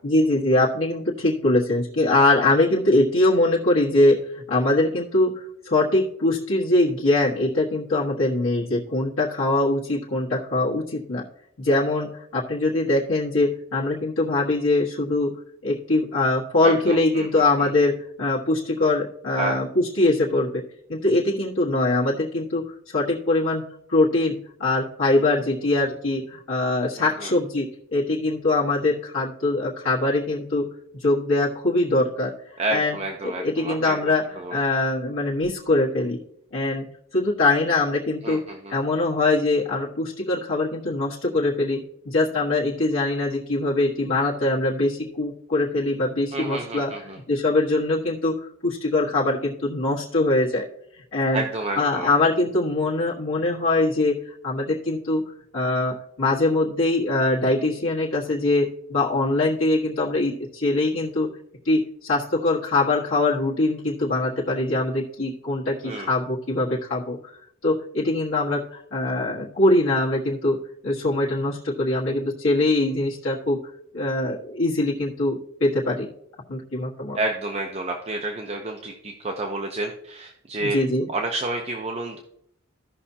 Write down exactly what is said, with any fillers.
জি, জি, জি। আপনি কিন্তু ঠিক বলেছেন। কি আর আমি কিন্তু এটিও মনে করি যে আমাদের কিন্তু সঠিক পুষ্টির যে জ্ঞান এটা কিন্তু আমাদের নেই যে কোনটা খাওয়া উচিত, কোনটা খাওয়া উচিত না। যেমন আপনি যদি দেখেন যে আমরা কিন্তু ভাবি যে শুধু একটি আ ফল খেলেই কিন্তু আমাদের আ পুষ্টিকর আ পুষ্টি এসে পড়বে। কিন্তু এটি কিন্তু নয়। আমাদের কিন্তু সঠিক পরিমাণ প্রোটিন আর ফাইবার যেটি আরকি আ হুম, শাকসবজি এটি কিন্তু আমাদের খাদ্য আ খাবারে কিন্তু যোগ দেয়া খুবই দরকার। অ্যান্ড একদম, একদম, এ এটি একদম। কিন্তু আপনি একদম আমরা ঠিক কথা আ বলছেন। মানে মিস করে ফেলি। অ্যান্ড শুধু তাই না আমরা কিন্তু হুম, হুম, হুম। এমনও হয় যে আমরা পুষ্টিকর খাবার কিন্তু নষ্ট করে ফেলি। জাস্ট আমরা এটি জানি না যে কিভাবে এটি বানাতে হয়। আমরা বেশি কুক করে ফেলি বা বেশি হুম, হুম, হুম, মসলা হুম, হুম। এসবের জন্যও কিন্তু পুষ্টিকর খাবার কিন্তু নষ্ট হয়ে যায়। অ্যান্ড একদম, আ একদম, একদম। আমার কিন্তু মনে মনে হয় যে আমাদের কিন্তু আ মাঝে মধ্যেই আ ডায়েটিশিয়ান এর কাছে যেয়ে বা অনলাইন থেকে কিন্তু আমরা ই চাইলেই কিন্তু একটি স্বাস্থ্যকর খাবার খাওয়ার রুটিন কিন্তু বানাতে পারি যে আমাদের কি কোনটা কি হুম। খাবো, কিভাবে খাবো। তো এটি কিন্তু আমরা আ করি না। আমরা কিন্তু এ সময়টা নষ্ট করি। আমরা কিন্তু চাইলেই এই জিনিসটা খুব আ ইজিলি কিন্তু পেতে পারি। আপনার কি মতামত? একদম, একদম। আপনি এটা কিন্তু একদম ঠিক ঠিক কথা বলেছেন যে জি, জি। অনেক সময় কি বলুন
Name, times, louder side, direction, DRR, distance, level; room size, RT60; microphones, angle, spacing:
voice 1, 0.0-11.2 11.6-15.3 15.6-20.6 20.9-30.6 30.9-32.3 32.7-32.9 33.2-36.2 36.5-38.4 38.7-50.6 51.1-51.4 51.8-54.2 54.4-55.2 55.5-61.3 61.6-67.3 67.6-70.6 70.8-73.6 73.9-76.1 76.5-77.2 80.6-81.1, left 2 dB, 90° left, -6 dB, 1.5 m, -23 dB
voice 2, 16.6-17.7 19.4-19.6 27.0-27.3 32.6-34.6 38.2-38.8 46.3-47.2 51.3-52.1 65.8-66.1 77.1-80.8 81.1-82.2, right 2 dB, 30° right, 1 dB, 0.7 m, -30 dB
15.0 x 5.8 x 2.8 m, 0.73 s
head